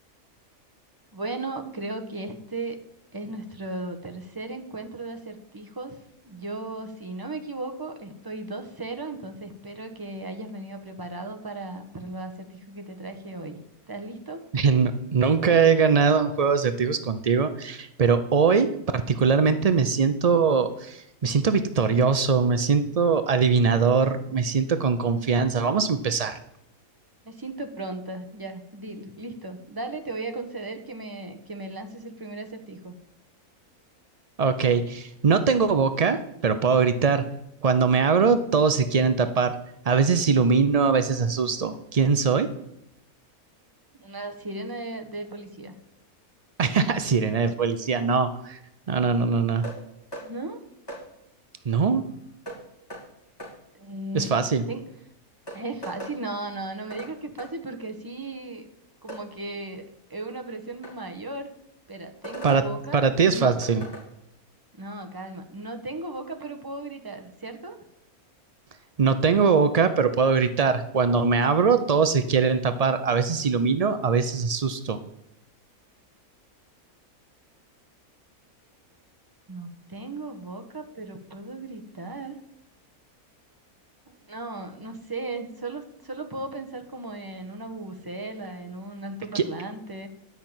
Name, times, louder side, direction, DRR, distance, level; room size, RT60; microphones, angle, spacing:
voice 1, 1.1-2.8 3.1-6.0 6.2-14.4 27.2-33.0 44.0-45.7 50.2-50.6 53.7-54.3 54.7-54.8 55.5-58.7 59.0-61.5 61.9-63.6 64.7-67.7 79.5-82.4 84.1-90.1, right 2 dB, 15° right, 5 dB, 0.9 m, -36 dB
voice 2, 14.5-26.4 34.4-37.2 37.6-39.6 39.9-42.5 46.6-48.6 48.9-49.6 51.7-52.1 54.1-54.6 62.4-62.6 62.9-63.8 69.0-75.0 89.3-89.4, right 5 dB, 80° right, 10 dB, 0.3 m, -22 dB
sound 1, 49.6-49.8 50.1-50.3 50.9-51.0 52.5-52.6 52.9-53.0 53.4-53.5 54.9-55.0 55.5-56.2 56.9-57.1 57.4-57.5 59.1-59.2 60.8-61.0 62.2-62.6 63.6-64.0, right 1 dB, 15° left, 3.5 m, -38 dB
11.0 x 5.8 x 8.9 m, 0.80 s
omnidirectional pair, 1.6 m